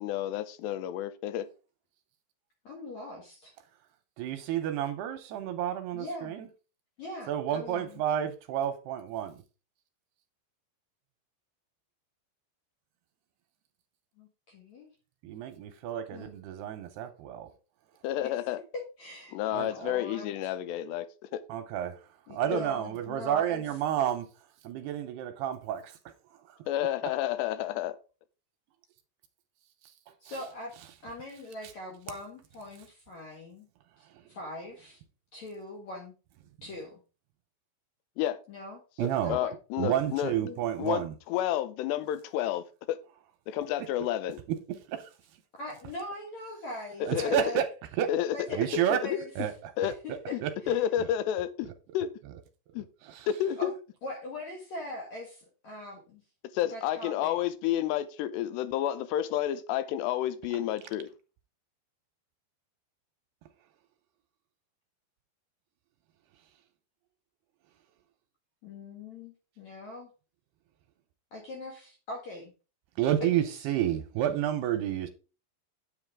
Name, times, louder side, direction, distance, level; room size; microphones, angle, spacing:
voice 1, 0.0-1.5 18.0-18.6 19.3-21.1 21.3-21.4 22.5-22.6 26.7-28.0 38.2-38.4 39.0-40.3 40.8-43.0 43.5-44.4 47.0-47.6 48.1-48.4 48.7-49.2 49.8-49.9 50.3-50.4 50.7-51.7 51.9-52.1 52.7-52.8 53.3-53.8 56.5-61.1, left 11 dB, 80° left, 2.7 m, -30 dB
voice 2, 2.6-3.5 5.9-6.4 7.0-8.0 14.2-14.9 16.1-16.3 18.2-18.3 18.7-20.5 22.3-23.7 30.2-30.7 31.0-33.7 34.0-34.1 34.3-35.0 35.3-36.1 36.6-37.0 38.5-38.8 39.2-39.5 40.4-40.6 45.5-47.6 48.3-48.7 49.0-49.3 49.8-50.8 53.6-53.7 54.0-56.2 56.6-57.3 68.6-70.1 71.3-72.5 73.2-73.6, left 1 dB, 55° left, 2.1 m, -41 dB
voice 3, 4.2-6.5 7.3-9.4 15.2-17.5 19.5-19.9 21.5-22.0 22.3-24.3 24.6-26.0 26.5-26.6 39.0-39.4 39.8-41.1 44.9-45.1 47.1-47.6 48.0-48.1 48.5-49.0 49.4-50.5 51.0-51.1 53.0-53.3 73.0-75.1, right 10 dB, 80° right, 2.6 m, -30 dB
9.6 x 8.2 x 3.6 m
omnidirectional pair, 5.4 m